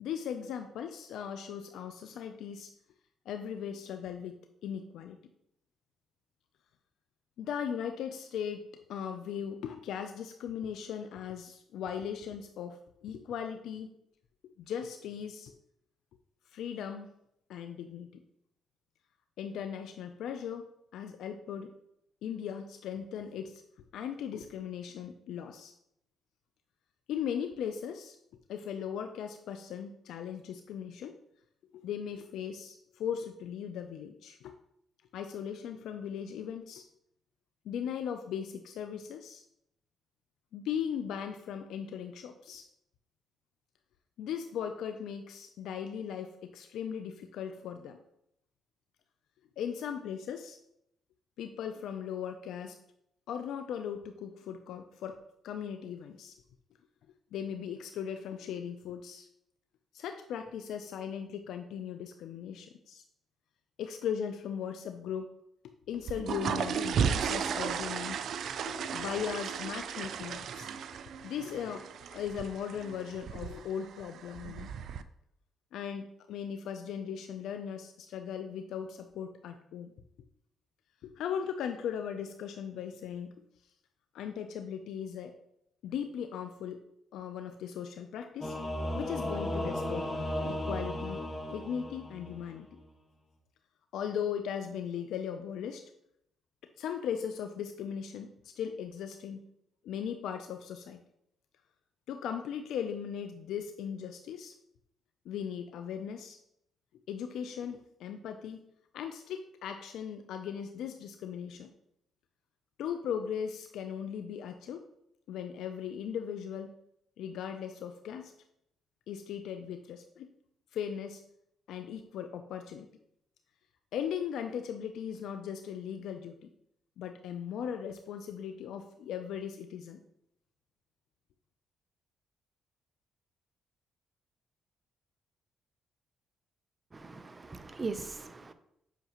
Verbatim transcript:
These examples uh, shows our societies everywhere struggle with inequality. The United States uh, view caste discrimination as violations of equality, justice, freedom, and dignity. International pressure has helped India strengthen its anti discrimination laws. In many places, if a lower caste person challenges discrimination, they may face forced to leave the village. Isolation from village events, denial of basic services, being banned from entering shops. This boycott makes daily life extremely difficult for them. In some places, people from lower caste are not allowed to cook food co- for community events. They may be excluded from sharing foods. Such practices silently continue discriminations. Exclusion from WhatsApp group, insult during meetings, arguments, bias, matchmaking apps. This uh, is a modern version of old problem. And many first generation learners struggle without support at home. I want to conclude our discussion by saying untouchability is a deeply harmful uh, one of the social practice which is going to destroy equality, dignity, and humanity. Although it has been legally abolished, some traces of discrimination still exist in many parts of society. To completely eliminate this injustice, we need awareness, education, empathy, and strict action against this discrimination. True progress can only be achieved when every individual, regardless of caste, is treated with respect, fairness, and equal opportunity. Ending untouchability is not just a legal duty, but a moral responsibility of every citizen. Yes.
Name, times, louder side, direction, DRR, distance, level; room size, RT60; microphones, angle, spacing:
voice 1, 0.0-2.7 3.3-5.2 7.4-14.0 14.6-15.5 16.5-17.1 17.5-18.2 19.4-20.7 20.9-21.7 22.2-23.6 23.9-25.7 27.1-28.2 28.5-31.2 31.7-34.6 35.1-36.8 37.6-39.4 40.5-42.7 44.2-48.0 49.6-50.6 51.4-52.8 53.3-56.3 57.3-59.3 59.9-63.0 63.8-65.3 65.9-68.2 68.7-70.7 71.2-74.7 75.7-79.9 81.0-83.3 84.1-85.3 85.8-86.8 87.1-88.5 88.9-90.1 90.4-91.2 91.5-92.8 93.9-95.8 96.8-99.4 99.8-101.0 102.1-104.5 105.3-106.4 107.1-108.7 108.9-111.7 112.8-114.9 115.3-116.7 117.2-118.3 119.1-120.3 120.7-121.2 121.7-122.9 123.9-126.5 127.0-130.0, left 8 dB, 80° left, 7 dB, 0.4 m, -38 dB
sound 1, 65.9-75.0, right 7 dB, 65° right, 0.4 m, -35 dB
Singing / Musical instrument, 88.4-92.5, left 1 dB, 15° left, 1.4 m, -35 dB
voice 2, 136.9-138.5, right 4 dB, 30° right, 10 dB, 0.7 m, -39 dB
8.0 x 5.8 x 3.0 m, 0.77 s
cardioid pair, 90°, 0 cm